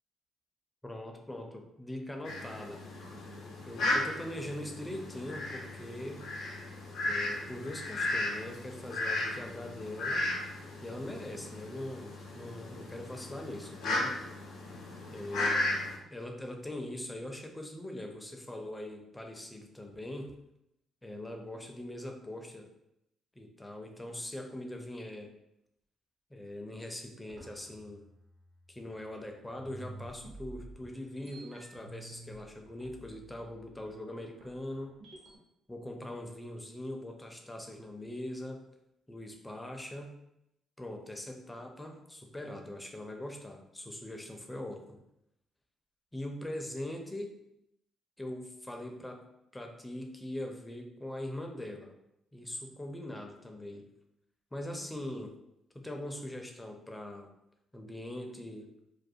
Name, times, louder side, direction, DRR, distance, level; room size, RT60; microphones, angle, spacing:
voice 1, 0.8-2.8 3.7-6.3 7.0-10.3 10.8-14.2 15.1-20.3 21.0-22.7 23.4-25.3 26.3-28.0 28.7-35.0 35.7-38.6 39.1-40.2 40.8-45.0 46.1-47.3 48.2-49.3 49.5-51.9 52.3-53.8 54.5-55.3 55.7-57.3 57.7-58.7, left 1 dB, 10° left, 3 dB, 0.4 m, -42 dB
Fowl, 2.2-16.0, left 2 dB, 85° left, 0.6 m, -35 dB
sound 1, 27.2-29.2 29.6-35.4, right 1 dB, 70° right, 0.6 m, -51 dB
2.3 x 2.2 x 2.6 m, 0.83 s
cardioid pair, 90°, 0 cm